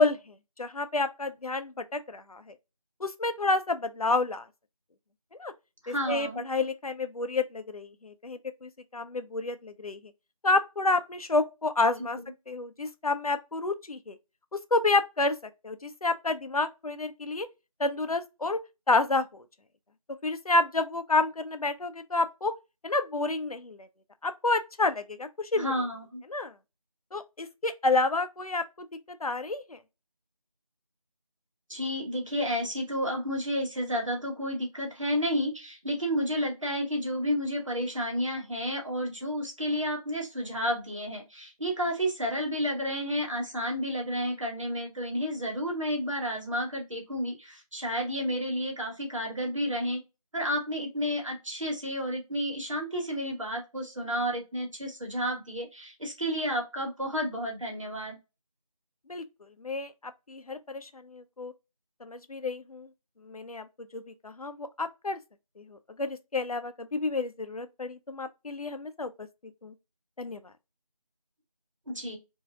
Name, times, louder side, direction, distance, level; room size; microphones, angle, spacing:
voice 1, 0.0-2.5 3.0-4.5 5.4-5.5 5.9-10.0 10.4-12.2 12.5-14.2 14.7-15.4 15.6-17.5 17.8-18.6 18.9-19.5 20.2-22.5 22.8-23.9 24.2-25.7 26.3-26.5 27.1-29.8 59.1-59.2 59.6-61.5 62.0-62.9 63.2-65.2 65.6-69.3 69.6-69.7 70.2-70.4, left 3 dB, 70° left, 0.5 m, -29 dB
voice 2, 5.8-6.4 25.5-26.2 31.7-50.0 50.3-58.2 71.9-72.2, equal, 55° right, 1.2 m, -31 dB
3.1 x 2.6 x 2.2 m
figure-of-eight pair, 180°, 19 cm